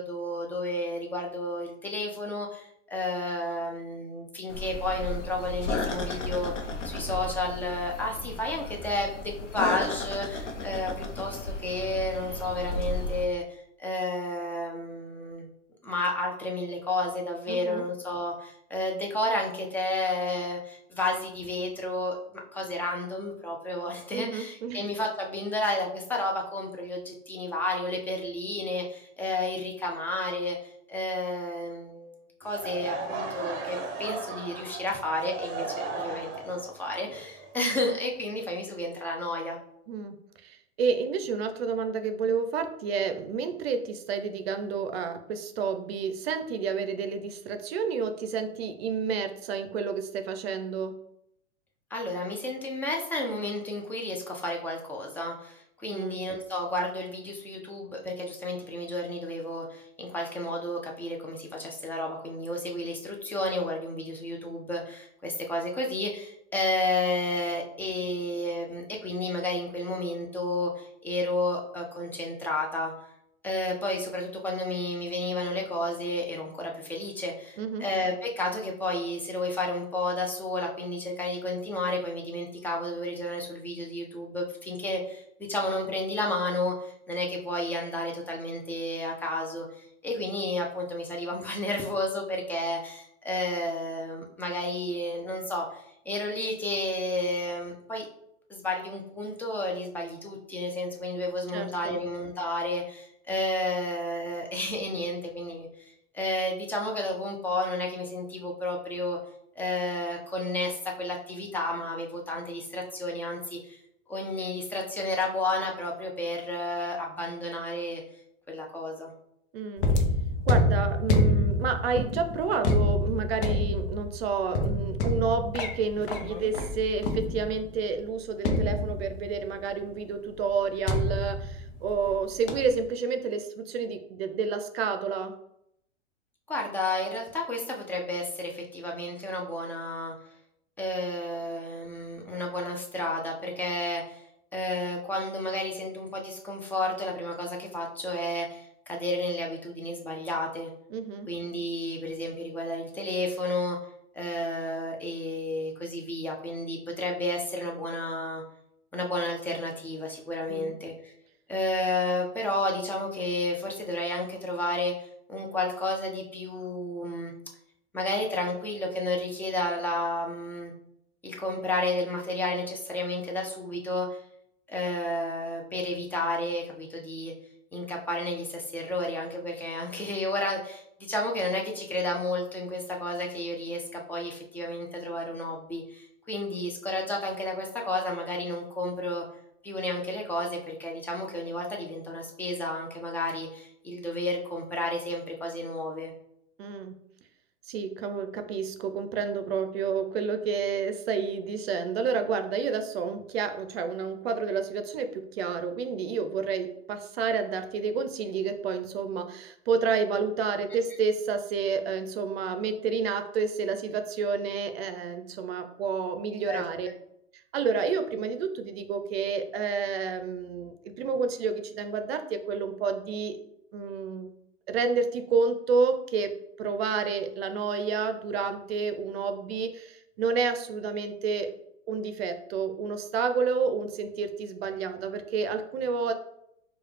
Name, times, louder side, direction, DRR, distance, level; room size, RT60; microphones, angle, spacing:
voice 1, 0.0-15.5 15.8-22.2 22.5-39.6 51.9-72.9 73.4-98.1 98.5-109.2 109.6-113.8 114.1-118.0 118.5-119.1 136.5-140.1 140.8-144.3 144.5-150.7 151.3-153.8 154.1-158.4 158.9-161.1 161.5-167.3 167.9-170.7 171.2-174.2 174.7-177.3 177.7-189.2 189.6-196.1 216.5-216.6, left 1 dB, 5° left, 0 dB, 0.5 m, -31 dB
sound 1, 4.5-13.3, left 2 dB, 90° left, 0.8 m, -34 dB
voice 2, 17.5-17.8 24.1-24.8 39.9-40.2 40.4-51.0 55.9-56.2 77.6-77.8 101.5-102.0 119.5-119.9 120.5-135.4 150.9-151.3 160.5-160.7 196.6-196.9 197.7-216.9 217.5-223.4 223.7-224.3 224.7-226.3 226.6-231.5 231.9-236.1, right 5 dB, 60° right, 8 dB, 0.6 m, -30 dB
Laughter / Crowd, 32.4-38.4, right 4 dB, 30° right, 0.9 m, -36 dB
sound 2, 119.8-127.7 128.4-129.4 130.9-132.1 132.5-132.8, left 2 dB, 50° left, 0.7 m, -27 dB
4.6 x 2.4 x 3.2 m, 0.75 s
hypercardioid pair, 110°, 36 cm